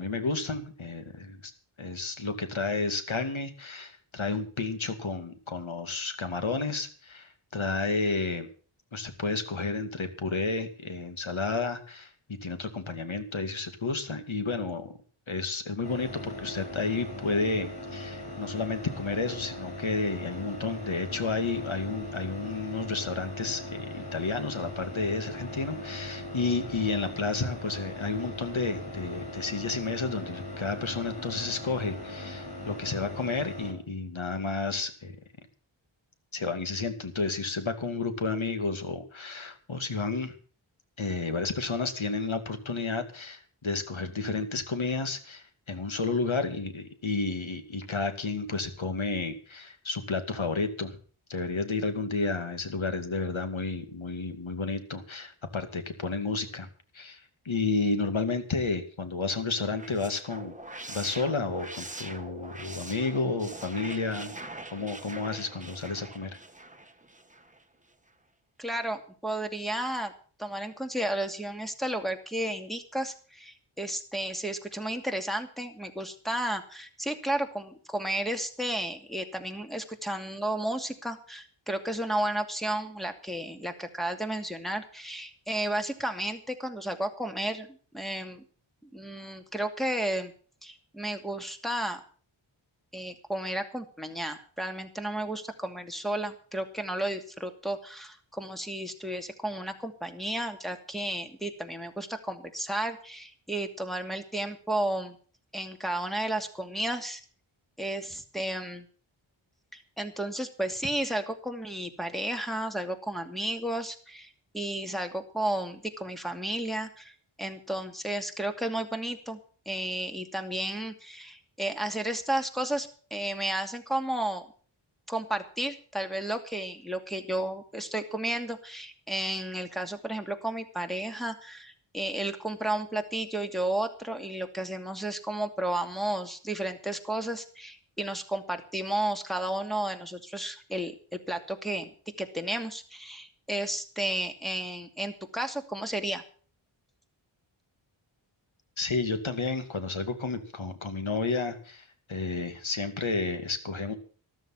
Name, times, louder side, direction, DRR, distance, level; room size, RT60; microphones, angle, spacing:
voice 1, 0.0-1.5 1.8-8.5 8.9-15.0 15.3-35.2 36.3-40.3 41.0-51.0 51.3-56.7 56.9-60.5 60.9-64.3 64.7-66.3 148.8-154.0, left 3 dB, 70° left, 8 dB, 2.4 m, -31 dB
sound 1, 15.8-33.7, left 1 dB, 50° left, 6.5 m, -40 dB
sound 2, 59.6-67.6, right 2 dB, 15° right, 1.6 m, -43 dB
voice 2, 68.6-70.1 70.4-88.4 88.8-90.3 90.6-92.0 92.9-105.2 105.5-107.2 107.8-108.9 109.7-119.4 119.7-124.4 125.1-141.9 142.2-146.2, right 1 dB, ahead, 6 dB, 2.5 m, -33 dB
13.5 x 13.0 x 5.8 m, 0.42 s
wide cardioid pair, 75°, 49 cm